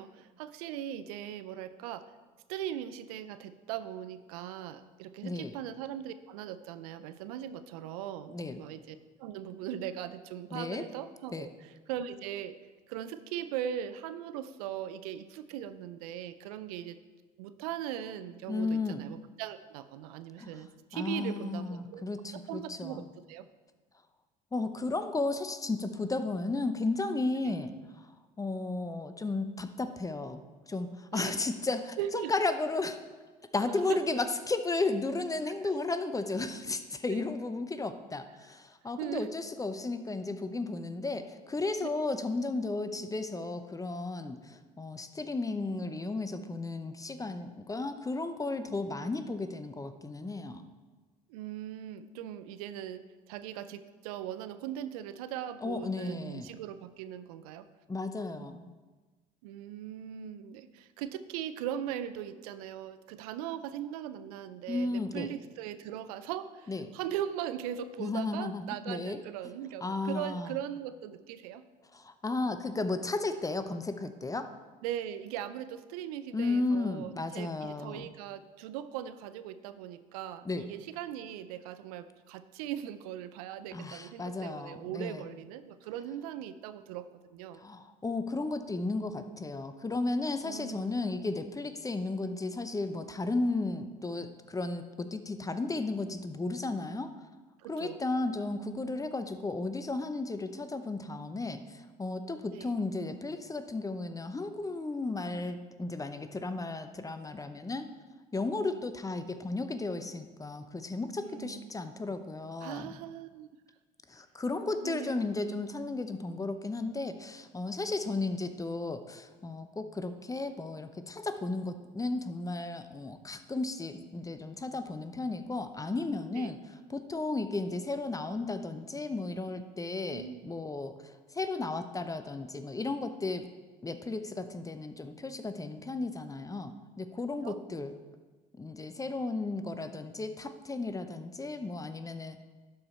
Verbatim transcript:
확실히 이제 뭐랄까 스트리밍 시대가 됐다 보니까 이렇게 네. 스킵하는 사람들이 많아졌잖아요, 말씀하신 것처럼. 뭐 네. 이제 없는 부분을 내가 대충 파악을 네. 해서 하고. 네. 그러면 이제 그런 스킵을 함으로써 이게 익숙해졌는데 그런 게 이제 못하는 경우도 있잖아요. 뭐 음. 극장을 간다거나 아니면 티비를 본다거나 아 그러면 그렇죠, 답답함 같은 건 그렇죠. 없으세요? 어 그런 거 사실 진짜 보다 보면은 네. 굉장히 어 좀 답답해요. 좀 아 진짜 손가락으로 나도 모르게 막 스킵을 누르는 행동을 하는 거죠. '진짜 이런 부분 필요 없다.' 아 근데 어쩔 수가 없으니까 인제 보긴 보는데 그래서 점점 더 집에서 그런 어 스트리밍을 이용해서 보는 시간과 그런 걸 더 많이 보게 되는 것 같기는 해요. 음 좀 이제는 자기가 직접 원하는 콘텐츠를 어 찾아보는 네. 식으로 바뀌는 건가요? 맞아요. 음 네. 그 특히 그런 말도 있잖아요. 그 단어가 생각은 안 나는데 음 네. 넷플릭스에 들어가서 네. 화면만 계속 보다가 나가는 네. 그런 경우 그런 아. 그런 것도 느끼세요? 아 그러니까 뭐 찾을 때요? 검색할 때요? 네. 이게 아무래도 스트리밍 음 시대에서 제 이제 맞아요. 저희가 주도권을 가지고 있다 보니까 이게 네. 시간이 내가 정말 가치 있는 거를 봐야 되겠다는 아 생각 때문에 맞아요. 오래 네. 걸리는 막 그런 현상이 있다고 들었거든요. 어 그런 것도 있는 것 같아요. 그러면은 사실 음. 저는 이게 넷플릭스에 있는 건지 사실 뭐 다른 또 그런 오티티 다른 데 있는 건지도 모르잖아요. 그럼 그쵸. 일단 좀 구글을 해 가지고 어디서 하는지를 찾아본 다음에 어 또 네. 보통 인제 넷플릭스 같은 경우에는 한국말 인제 만약에 드라마 드라마라면은 영어로 또 다 이게 번역이 되어 있으니까 그 제목 찾기도 쉽지 않더라고요. 아. 그런 것들을 좀 인제 좀 찾는 게 좀 번거롭긴 한데 어 사실 저는 인제 또 어 꼭 그렇게 뭐 이렇게 찾아보는 거는 정말 어 가끔씩 인제 좀 찾아보는 편이고 아니면은 네. 보통 이게 인제 새로 나온다든지 뭐 이럴 때 뭐 새로 나왔다라든지 뭐 이런 것들 넷플릭스 같은 데는 좀 표시가 되는 편이잖아요. 근데 고런 그쵸. 것들 인제 새로운 거라든지 탑 텐 이라든지 뭐 아니면은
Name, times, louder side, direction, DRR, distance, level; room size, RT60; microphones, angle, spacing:
voice 1, 0.0-2.1 2.5-12.5 12.9-17.0 17.4-22.0 22.5-23.5 27.4-27.6 31.1-31.3 32.0-32.3 33.9-34.2 35.5-35.7 37.1-37.3 39.0-39.3 41.8-41.9 51.3-57.7 59.4-71.6 74.8-87.1 87.3-87.6 90.4-91.0 97.6-98.0 102.5-102.7 111.2-111.7 112.6-113.5 114.8-115.2 126.3-126.5 130.1-130.5 137.4-137.6, right 10 dB, 75° right, 12 dB, 0.5 m, -39 dB
voice 2, 5.2-5.5 8.3-8.6 10.5-10.8 11.3-11.5 18.5-19.0 20.4-20.5 20.9-23.1 24.5-27.7 28.0-28.1 28.4-33.0 33.5-50.7 55.6-56.6 57.9-58.7 64.7-65.3 66.7-66.9 68.0-69.2 69.8-70.6 71.9-74.5 76.3-78.1 80.4-80.6 83.7-85.3 87.6-97.1 97.7-107.9 108.3-113.0 114.1-126.6 126.9-133.5 133.8-138.0 138.6-142.4, left 3 dB, 15° left, 10 dB, 0.7 m, -34 dB
11.5 x 4.9 x 4.3 m, 1.3 s
hypercardioid pair, 60°, 19 cm